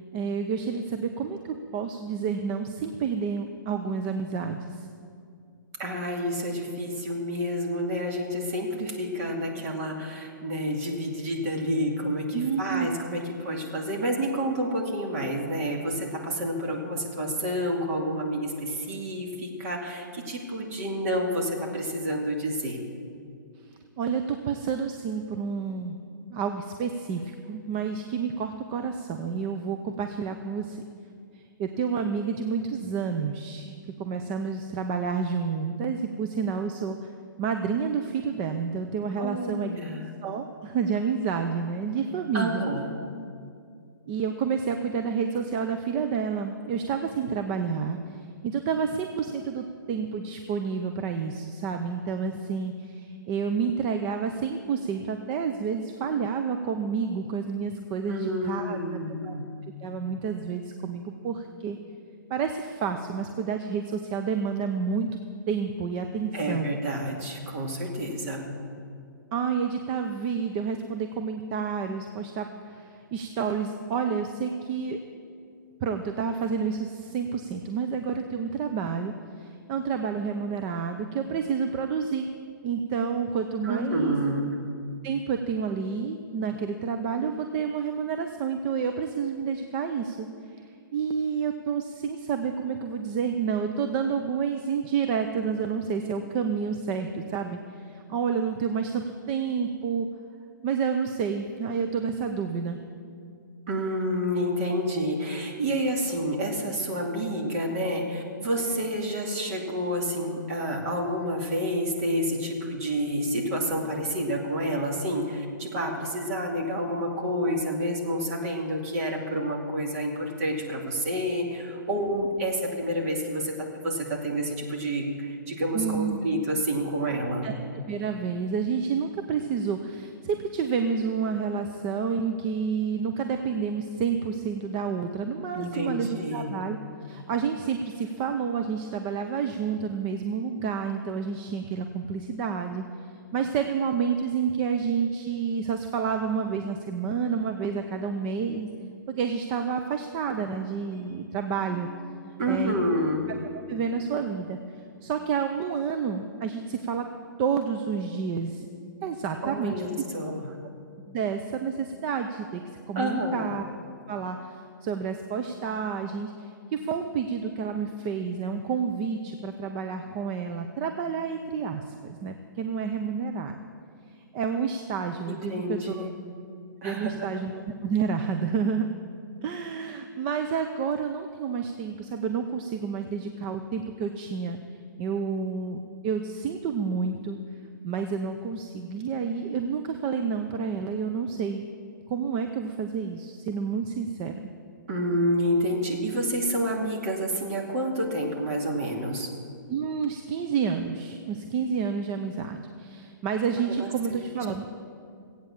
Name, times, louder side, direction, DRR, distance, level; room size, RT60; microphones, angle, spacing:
voice 1, 0.1-4.9 12.3-12.9 23.7-26.0 26.3-30.8 31.3-33.7 34.0-37.1 37.4-39.7 40.2-42.6 44.1-59.3 59.8-61.8 62.3-65.2 65.5-66.7 69.3-75.0 75.8-82.3 82.6-84.2 85.0-90.3 90.5-90.6 90.9-100.1 100.6-102.8 125.7-126.2 127.4-127.5 127.9-142.8 143.3-148.7 149.1-151.9 152.5-152.8 153.7-154.6 155.0-157.1 157.4-158.7 159.0-159.7 161.1-162.6 162.9-163.7 164.1-173.6 174.3-176.1 176.8-178.9 179.4-184.6 185.0-187.4 187.8-191.7 192.1-194.4 199.7-204.7, right 6 dB, 30° right, 6 dB, 0.6 m, -29 dB
voice 2, 5.8-22.8 39.2-40.0 42.3-42.9 58.1-59.5 66.3-68.5 83.6-84.6 103.7-127.5 135.5-136.6 152.4-153.2 159.4-160.5 163.0-163.6 175.3-176.1 176.8-177.1 194.9-199.3 203.7-204.2, equal, 45° right, 0 dB, 2.5 m, -29 dB
sound 1, 150.2-155.3, right 5 dB, 80° right, 4.5 m, -46 dB
16.0 x 8.8 x 7.2 m, 2.3 s
hypercardioid pair, 150°, 11 cm